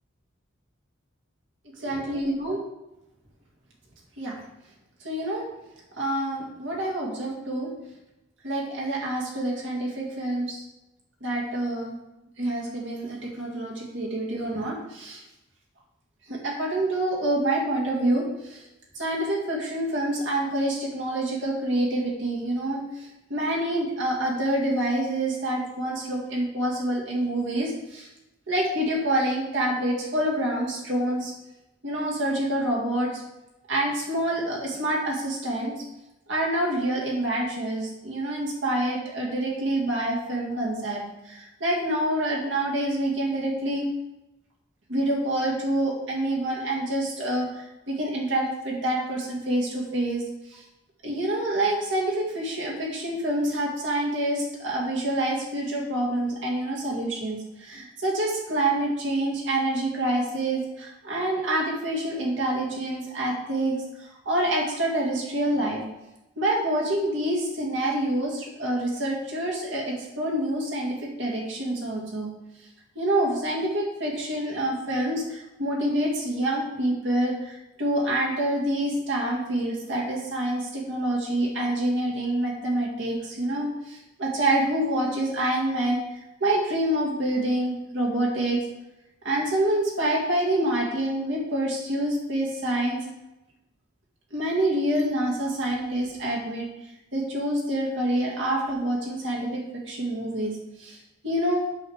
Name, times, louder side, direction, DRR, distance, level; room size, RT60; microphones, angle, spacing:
voice 1, 1.8-2.6 4.2-4.4 5.0-5.4 6.0-7.7 8.4-10.6 11.2-12.0 12.4-15.2 16.3-18.6 19.0-28.1 28.5-31.3 31.8-33.1 33.7-35.7 36.3-43.9 44.9-50.2 50.5-50.6 51.0-65.8 66.4-72.3 73.0-86.0 86.4-88.6 89.2-93.0 94.3-96.7 97.1-100.5 100.8-101.0 101.2-101.6, right 1 dB, 70° right, -3 dB, 2.2 m, -27 dB
8.2 x 7.1 x 3.7 m, 0.94 s
head